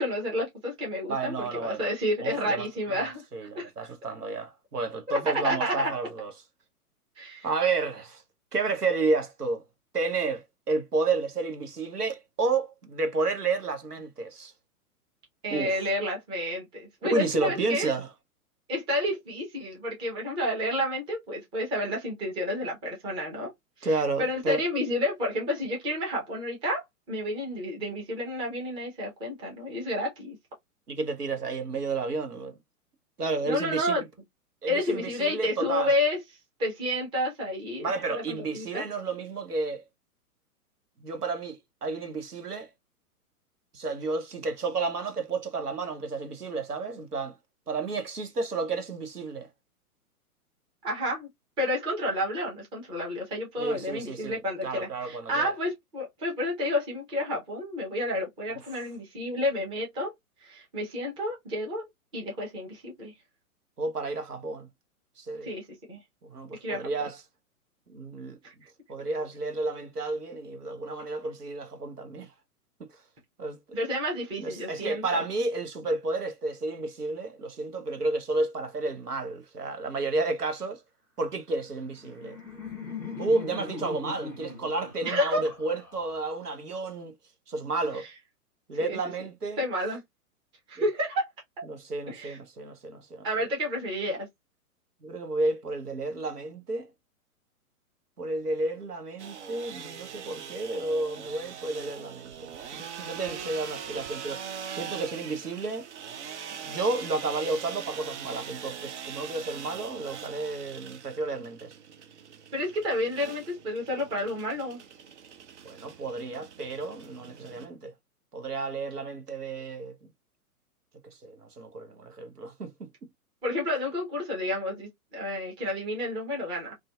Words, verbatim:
conocer las cosas que me gustan, vale, no, porque no, vas vale. a decir, Uf, es rarísima. No, sí, ya me está asustando ya. Bueno, entonces vamos a los dos. A ver, ¿qué preferirías tú? ¿Tener el poder de ser invisible o de poder leer las mentes? Eh, leer las mentes. Bueno, Uy, se lo piensa. Está difícil, porque, por ejemplo, al leer la mente, pues puedes saber las intenciones de la persona, ¿no? Claro. Pero en ser pero... invisible, por ejemplo, si yo quiero irme a Japón ahorita, me voy de invisible en un avión y nadie se da cuenta, ¿no? Y es gratis. ¿Y qué te tiras ahí en medio del avión? Claro, eres no, no, invisible. No. Eres, eres invisible, invisible y te total. subes, te sientas ahí. Vale, pero invisible no es lo mismo que... Yo, para mí, alguien invisible... O sea, yo si te choco la mano, te puedo chocar la mano, aunque seas invisible, ¿sabes? En plan, para mí existe solo que eres invisible. Ajá. ¿Pero es controlable o no es controlable? O sea, yo puedo sí, volverme sí, invisible sí, sí. cuando claro, quiera. Claro, cuando ah, pues, pues por eso te digo, si me quiero a Japón, me voy al aeropuerto, me hago invisible, me meto, me siento, llego y dejo de ser invisible. O para ir a Japón. Sí, sí, sí. sí. Bueno, pues podrías, podrías leerle la mente a alguien y de alguna manera conseguir ir a Japón también. Pero sea más difícil. Es, es que para mí el superpoder este de ser invisible, lo siento, pero creo que solo es para hacer el mal. O sea, la mayoría de casos, ¿por qué quieres ser invisible? Tú ya me has dicho algo mal. Quieres colarte en un aeropuerto, a un avión. Eso es malo. Leer sí, la mente. Soy mala. No sé, no sé, no sé, no sé, no sé. No sé. A ver, ¿tú qué preferirías? Yo creo que me voy a ir por el de leer la mente. Por el de leer la mente, no sé por qué, pero me voy a ir por el de leer la mente. No te sé dar una explicación, pero siento que ser invisible yo lo acabaría usando para cosas malas. Entonces, como no quiero ser malo, lo usaré, prefiero leer mentes. Pero es que también leer mentes puedes usarlo para algo malo. Bueno, podría, pero no necesariamente. Podría leer la mente de... Yo qué sé, no se me ocurre ningún ejemplo. Por ejemplo, de un concurso, digamos, eh, quien adivine el número gana.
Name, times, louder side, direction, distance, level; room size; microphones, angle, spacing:
voice 1, 0.0-3.2 3.5-3.7 5.1-5.2 5.4-5.9 7.2-7.5 15.4-17.9 18.7-23.5 23.8-30.4 33.4-34.0 34.7-36.2 36.6-38.9 50.8-51.3 51.6-60.1 60.4-61.8 62.1-63.1 65.4-66.0 66.6-66.9 68.4-68.5 73.7-75.2 85.0-85.4 88.8-89.0 89.6-90.0 90.7-91.3 91.6-91.7 92.1-92.4 93.2-94.3 112.5-114.8 123.4-126.7, left 1 dB, 10° right, 0.7 m, -30 dB
voice 2, 1.1-1.8 2.2-6.3 7.4-8.2 8.5-9.6 9.9-14.5 15.5-15.8 17.0-18.1 23.8-24.6 30.9-32.6 33.2-34.1 34.6-36.0 37.8-39.9 41.0-42.7 43.7-47.4 47.7-49.5 53.6-55.5 58.5-58.8 63.8-64.7 65.2-65.5 66.2-67.2 67.9-68.4 68.9-72.3 72.8-72.9 73.4-73.6 74.4-80.8 81.2-82.4 83.2-87.1 87.5-88.1 88.7-89.6 90.8-90.9 91.7-93.3 95.0-96.9 98.2-104.4 104.7-105.9 106.6-111.7 115.6-117.9 118.3-119.9 121.2-122.9, right 3 dB, 90° right, 0.7 m, -31 dB
Laughter, 81.7-86.7, left 4 dB, 5° left, 1.1 m, -41 dB
sound 1, 99.2-117.7, right 7 dB, 50° right, 0.5 m, -42 dB
2.5 x 2.3 x 2.2 m
figure-of-eight pair, 115°, 45 cm